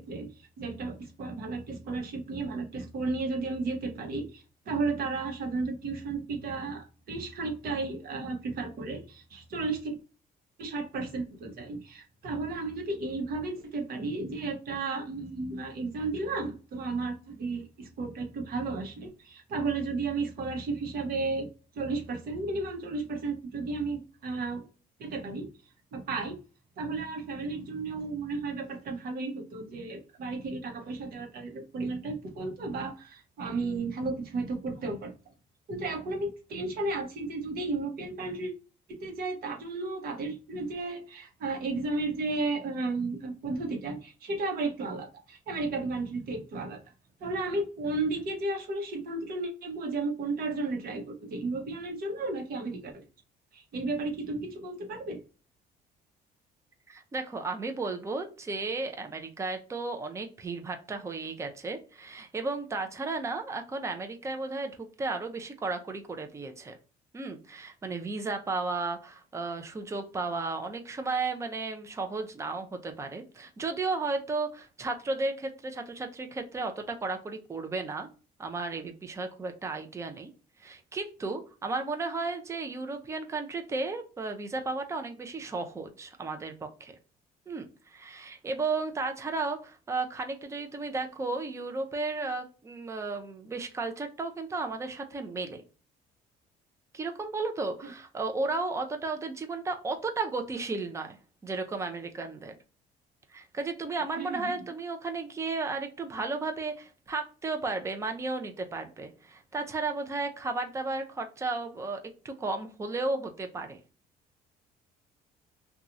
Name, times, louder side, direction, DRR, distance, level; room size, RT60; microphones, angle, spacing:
voice 1, 0.0-10.0 10.6-21.5 21.7-24.6 25.0-25.5 25.9-26.4 26.8-35.1 35.7-38.5 38.9-46.8 47.2-53.0 53.5-55.2 97.8-97.9 104.2-104.7, right 3 dB, 65° right, 3 dB, 0.9 m, -33 dB
voice 2, 56.9-66.8 67.1-78.1 78.4-80.3 80.6-87.0 87.5-95.6 96.9-101.2 101.4-102.6 103.3-113.8, right 3 dB, 15° right, 5 dB, 0.5 m, -34 dB
2.9 x 2.3 x 2.5 m, 0.35 s
cardioid pair, 110°, 17 cm